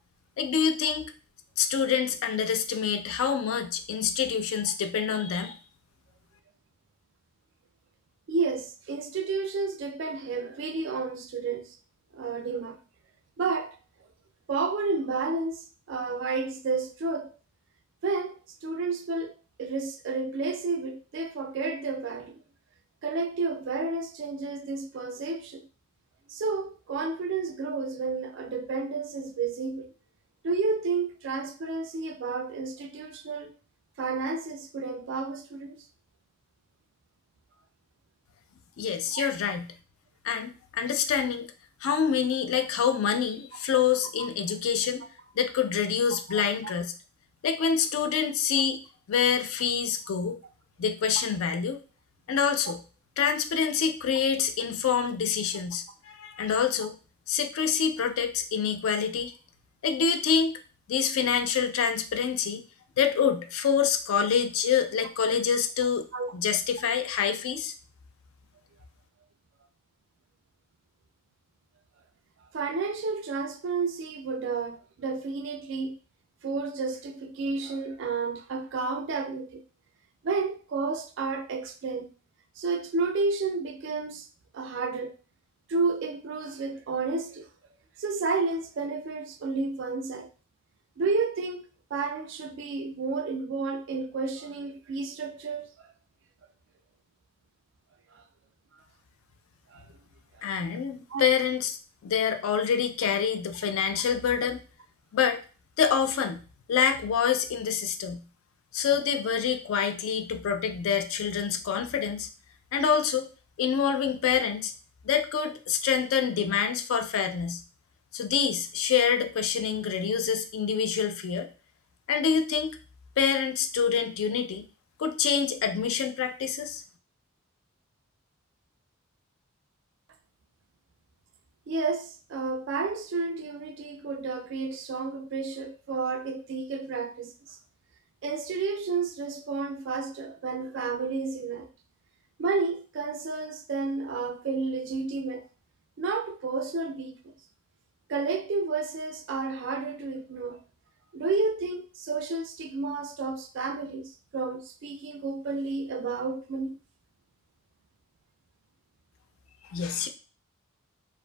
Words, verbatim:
Like, do you think students underestimate how much institutions depend on them? Yes, institutions depend heavily on students' uh, demand. But power imbalance uh, hides this truth. When students feel res- replaceable, they forget their value. Collective awareness changes this perception. So, confidence grows when a dependence is visible. Do you think transparency about institutional finances could empower students? Yes, you're right. And understanding how many, like how money flows in education that could reduce blind trust. Like when students see where fees go, they question value. And also, transparency creates informed decisions. And also, secrecy protects inequality. Like, do you think this financial transparency that would force college, uh, like colleges to justify high fees? Financial transparency would uh, definitely force justification and accountability when costs are explained. So exploitation becomes a harder. True improves with honesty. So silence benefits only one side. Do you think parents should be more involved in questioning fee structures? And parents there already carry the financial burden, but they often lack voice in the system. So they worry quietly to protect their children's confidence, and also involving parents that could strengthen demands for fairness. So these shared questioning reduces individual fear. And do you think parent student unity could change admission practices? Yes, uh, parent student unity could uh, create stronger pressure for ethical practices. Institutions respond faster when families unite. Money concerns then uh, feel legitimate, not personal weakness. Collective voices are harder to ignore. Do you think social stigma stops families from speaking openly about money? Yes.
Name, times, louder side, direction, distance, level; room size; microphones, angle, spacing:
voice 1, 0.4-1.1 1.6-5.6 38.8-39.7 40.2-41.5 41.8-45.1 45.4-46.9 47.4-48.8 49.1-50.4 50.8-51.8 52.3-52.8 53.2-56.9 57.3-59.3 59.8-60.5 60.9-62.6 63.0-66.0 66.3-67.7 100.4-101.8 102.0-104.6 105.1-105.4 105.8-106.4 106.7-108.2 108.7-112.3 112.7-113.3 113.6-114.7 115.0-117.6 118.1-121.5 122.1-122.8 123.2-124.7 125.0-126.8 159.7-160.1, left 7 dB, 70° left, 0.3 m, -26 dB
voice 2, 8.3-11.8 12.1-12.8 13.4-13.8 14.5-17.3 18.0-22.4 23.0-25.7 26.3-29.9 30.4-33.5 34.0-35.8 39.1-39.3 46.3-46.4 66.1-66.3 72.5-76.0 76.4-79.6 80.2-82.1 82.6-84.3 84.5-85.1 85.7-87.5 88.0-90.3 91.0-95.7 98.1-98.2 99.7-99.9 100.4-100.5 101.1-101.2 131.7-137.6 138.2-141.7 142.4-145.5 146.0-147.3 148.1-150.6 151.1-156.8 160.0-160.1, right 4 dB, 55° right, 0.3 m, -31 dB
2.5 x 2.4 x 2.2 m
head